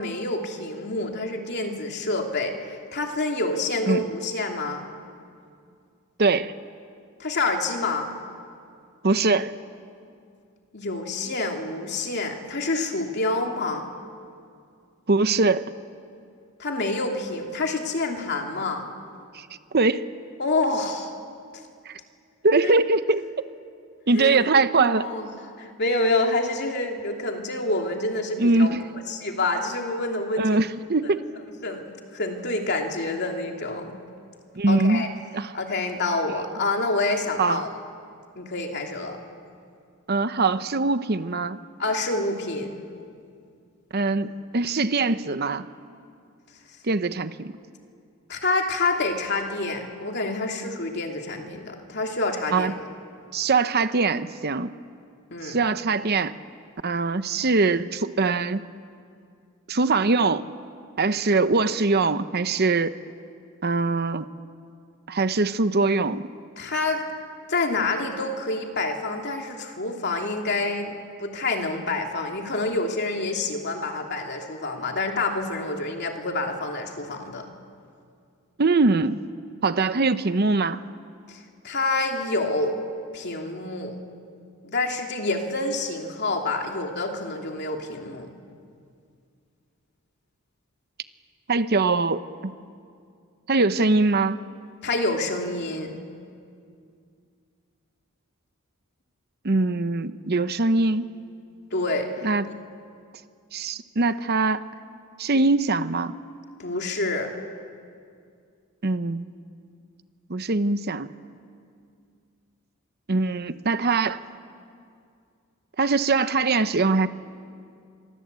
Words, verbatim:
没有屏幕，它是电子设备，它分有线跟无线吗？嗯、对。它是耳机吗？不是。有线无线，它是鼠标吗？不是。它没有屏，它是键盘吗？对。哦。你这也太快了。没有没有，还是就是有可能就是我们真的是比较默契吧，嗯、就是问的问题很、嗯、很很对感觉的那种。嗯、OK OK， 到我啊，那我也想到了，你可以开始了。嗯，好，是物品吗？啊，是物品。嗯，是电子吗？电子产品吗？它它得插电，我感觉它是属于电子产品的，它需要插电。啊、需要插电，行。需要插电，嗯、呃，是厨嗯、呃、厨房用，还是卧室用，还是嗯、呃、还是书桌用？它在哪里都可以摆放，但是厨房应该不太能摆放。你可能有些人也喜欢把它摆在厨房吧，但是大部分人我觉得应该不会把它放在厨房的。嗯，好的，它有屏幕吗？它有屏幕。但是这也分型号吧，有的可能就没有屏幕。它有，它有声音吗？它有声音。嗯，有声音。对。那是那它是音响吗？不是。嗯，不是音响。嗯，那它。它是需要插电使用还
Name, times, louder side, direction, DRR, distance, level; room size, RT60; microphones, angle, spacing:
voice 1, 0.0-4.9 7.2-8.1 10.7-13.9 16.6-18.9 20.4-21.1 22.6-22.7 24.1-24.5 24.9-25.3 25.6-28.8 29.1-30.5 31.6-33.9 34.7-35.1 35.5-37.7 38.4-39.2 41.8-42.8 48.3-52.8 55.3-55.6 66.6-67.0 67.5-77.5 81.3-82.8 83.1-84.0 84.6-88.3 94.8-96.0 101.7-102.1 106.6-107.3, left 2 dB, 50° left, 2 dB, 2.9 m, -27 dB
voice 2, 6.2-6.5 9.0-9.5 15.1-15.7 19.3-19.5 19.7-20.0 21.9-22.0 22.4-23.3 24.1-25.1 28.4-28.9 30.4-31.2 34.6-35.0 35.3-35.6 37.4-37.6 40.1-41.6 43.9-45.7 46.8-47.5 52.5-52.7 53.3-54.7 55.4-56.3 56.8-58.6 59.7-60.4 61.0-63.0 63.6-64.3 65.1-66.3 78.6-79.2 79.6-80.8 91.5-92.5 93.5-94.4 99.4-101.1 102.2-102.5 103.5-104.6 105.2-106.1 108.8-109.2 110.3-111.1 113.1-114.2 115.8-117.1, right 3 dB, 45° right, 12 dB, 0.8 m, -22 dB
28.5 x 25.5 x 8.2 m, 2.3 s
head